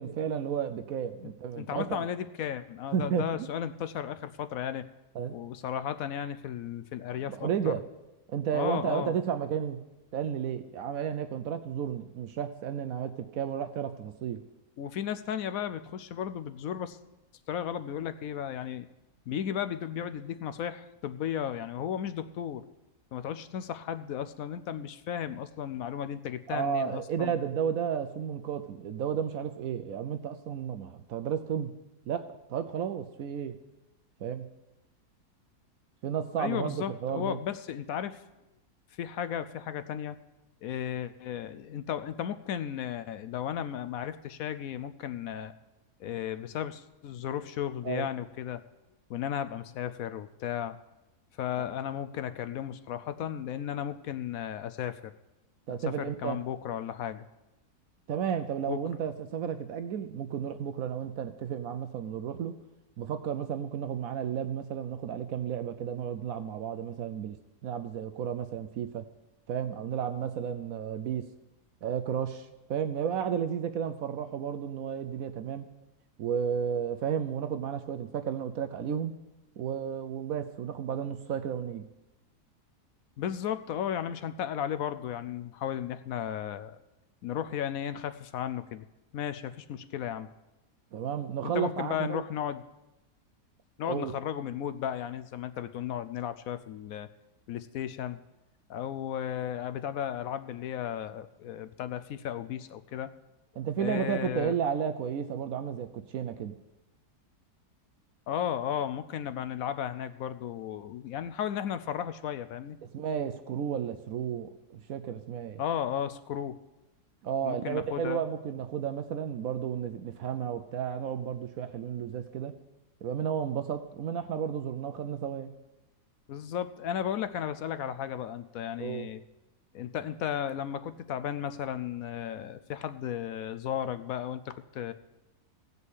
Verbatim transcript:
فعلا اللي هو بكام، انت انت انت عملت اصلا. العمليه دي بكام؟ اه ده ده سؤال انتشر اخر فتره يعني. وصراحه يعني في ال... في الارياف محرجه. اكتر. انت وانت اه وانت اه هتدفع مكاني؟ تسالني ليه عمليه هناك؟ كنت رايح تزورني، مش رايح تسالني انا عملت بكام ولا رايح تعرف تفاصيل. وفي ناس تانية بقى بتخش برضو بتزور بس بطريقة غلط. بيقول لك ايه بقى يعني، بيجي بقى بيت- بيقعد يديك نصايح طبية يعني، هو مش دكتور. فما تقعدش تنصح حد اصلا انت مش فاهم اصلا المعلومة دي انت جبتها منين اه ايه ده؟ اصلا. ده الدواء ده سم قاتل، الدواء ده مش عارف ايه يا عم، انت اصلا ما ما- انت درست طب؟ لا طيب خلاص، في ايه؟ فاهم؟ في ناس صعبه ايوه برضه في بالظبط. الحوار هو ده. بس انت عارف في حاجة في حاجة تانية. إيه إيه انت انت ممكن، آه، لو انا ما ما عرفتش اجي ممكن، آه، آه، بسبب ظروف شغل ايوه. يعني وكده، وان انا هبقى مسافر وبتاع. فانا ممكن اكلمه صراحة لان انا ممكن آه، اسافر انت هتسافر اسافر كمان امتى؟ بكرة ولا حاجة. تمام. طب لو انت بكرة. سفرك اتأجل، ممكن نروح بكره انا وانت نتفق معاه مثلا نروح له. بفكر مثلا ممكن ناخد معانا اللاب مثلا، وناخد عليه كام لعبه كده، نقعد نلعب مع بعض مثلا بلاي ست- نلعب زي كوره مثلا فيفا، فاهم؟ او نلعب مثلا آه، بيس، آه، كراش، فاهم؟ يبقى قاعده لذيذه كده، نفرحه برضو ان هو إيه الدنيا تمام، وفاهم، وناخد معانا شويه الفاكهه اللي انا قلت لك عليهم، و- وبس، وناخد بعدها نص ساعه كده ونيجي. بالظبط اه يعني مش هنتقل عليه برضو يعني، نحاول ان احنا نروح يعني ايه نخفف عنه كده. ماشي مفيش مشكلة يا عم. تمام، انت نخلص ممكن بقى نروح عندك. نقعد نقعد قول. نخرجه من المود بقى يعني، زي ما انت بتقول نقعد نلعب شويه في البلاي ستيشن، او آه، بتاع ده العاب اللي هي آه، بتاع ده فيفا او بيس او كده. انت في لعبه كده كنت قايل لي اه عليها كويسه برضو، عامله زي الكوتشينه كده. اه آه، ممكن نبقى نلعبها هناك برضو يعني، نحاول ان احنا نفرحه شويه فاهمني. اسمها إيه؟ سكرو ولا سرو؟ مش فاكر اسمها ايه. اه اه سكرو. اه ممكن اللعبه دي حلوه، ناخدها. ممكن ناخدها مثلا برضو ون- نفهمها وبتاع، نقعد برضو شويه حلوين لزاز كده، يبقى منها هو انبسط ومنها احنا برضو زرناه وخدنا ثواب. بالظبط. انا بقول لك انا بسألك على حاجه بقى انت يعني، اوه. انت انت لما كنت تعبان مثلا، آه، في حد زارك بقى وانت كنت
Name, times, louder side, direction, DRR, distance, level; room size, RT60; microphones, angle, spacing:
voice 1, 0.0-2.1 2.9-3.5 5.1-5.4 7.3-7.8 8.3-9.8 10.1-14.4 26.5-31.7 32.1-33.6 34.2-34.5 36.0-37.4 47.8-48.1 51.6-51.7 55.7-56.4 58.1-62.6 63.0-69.0 69.5-71.3 71.8-75.7 76.2-79.1 79.6-81.9 90.9-92.2 93.8-94.1 103.6-106.5 112.9-115.6 117.2-122.6 123.0-125.5 128.8-129.1, right 8 dB, 70° right, 9 dB, 1.0 m, -33 dB
voice 2, 1.2-4.9 5.3-7.7 8.5-9.1 14.8-17.0 17.5-18.9 19.3-22.6 23.1-27.3 36.4-38.2 38.9-40.2 40.6-45.5 46.0-48.6 49.1-50.8 51.4-55.1 55.7-57.2 58.7-58.8 83.2-86.8 87.2-88.9 89.1-90.3 91.4-92.6 93.8-97.1 97.5-98.2 98.7-103.1 103.8-104.5 108.3-112.8 115.6-116.6 117.4-118.2 126.3-129.2 129.7-134.9, left 9 dB, 70° left, 12 dB, 0.9 m, -34 dB
15.5 x 5.4 x 8.2 m, 0.99 s
omnidirectional pair, 1.7 m